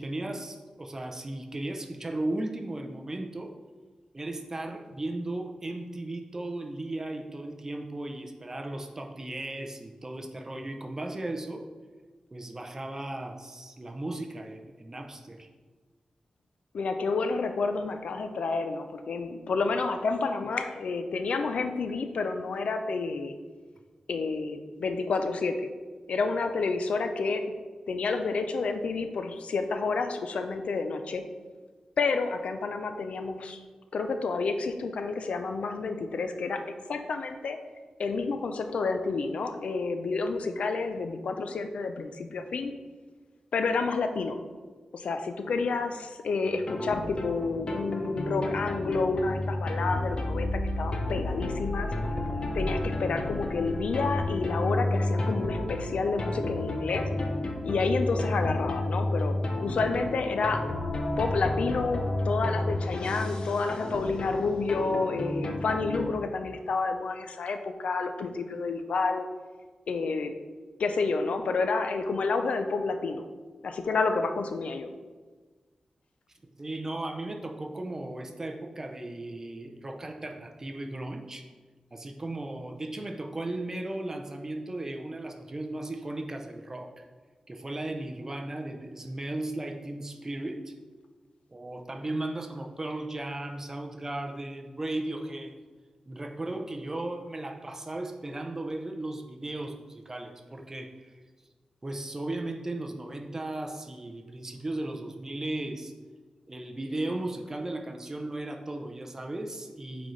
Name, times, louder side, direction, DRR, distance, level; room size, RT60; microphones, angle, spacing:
voice 1, 0.0-3.5 4.1-11.6 12.3-15.5 76.6-81.5 81.9-86.9 87.5-90.7 91.5-95.6 96.1-100.9 101.8-105.9 106.5-110.1, right 2 dB, 25° right, 3 dB, 0.6 m, -36 dB
voice 2, 16.7-23.3 24.1-25.7 26.1-27.4 27.9-31.2 32.0-33.6 33.9-36.6 36.9-37.6 38.0-42.7 43.5-44.4 44.9-51.9 52.5-57.1 57.6-60.6 61.2-69.3 69.9-70.3 70.8-73.2 73.6-74.9, left 4 dB, 90° left, 7 dB, 0.5 m, -29 dB
sound 1, 46.4-66.1, left 1 dB, 45° left, 0.7 m, -31 dB
8.5 x 3.9 x 3.2 m, 1.4 s
wide cardioid pair, 120°, 2 cm